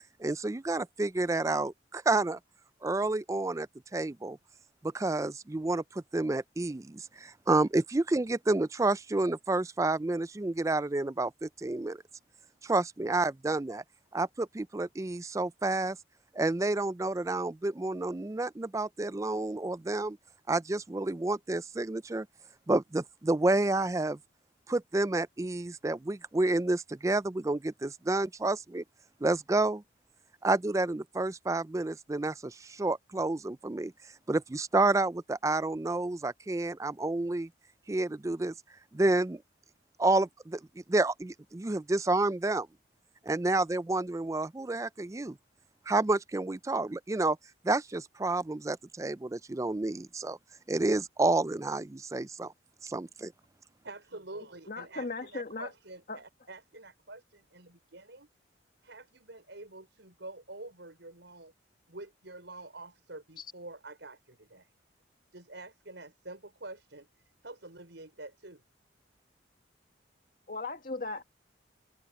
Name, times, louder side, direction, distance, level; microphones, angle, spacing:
voice 1, 0.2-2.4 2.8-3.7 3.9-4.4 4.8-12.0 12.6-13.8 14.1-16.0 16.3-20.2 20.5-22.3 22.7-24.2 24.7-28.8 29.2-29.8 30.4-33.9 34.3-37.5 37.9-38.5 38.9-39.4 40.0-40.6 40.9-42.7 43.3-45.4 45.9-47.4 47.6-50.4 50.7-52.5 52.8-53.3, right 2 dB, 15° right, 0.4 m, -29 dB
voice 2, 53.8-58.3 58.8-61.5 61.9-64.7 65.3-67.1 67.4-68.6, right 2 dB, 80° right, 5.7 m, -47 dB
voice 3, 54.7-55.7 56.1-56.2 63.4-63.5 70.5-71.2, left 3 dB, 50° left, 1.8 m, -37 dB
head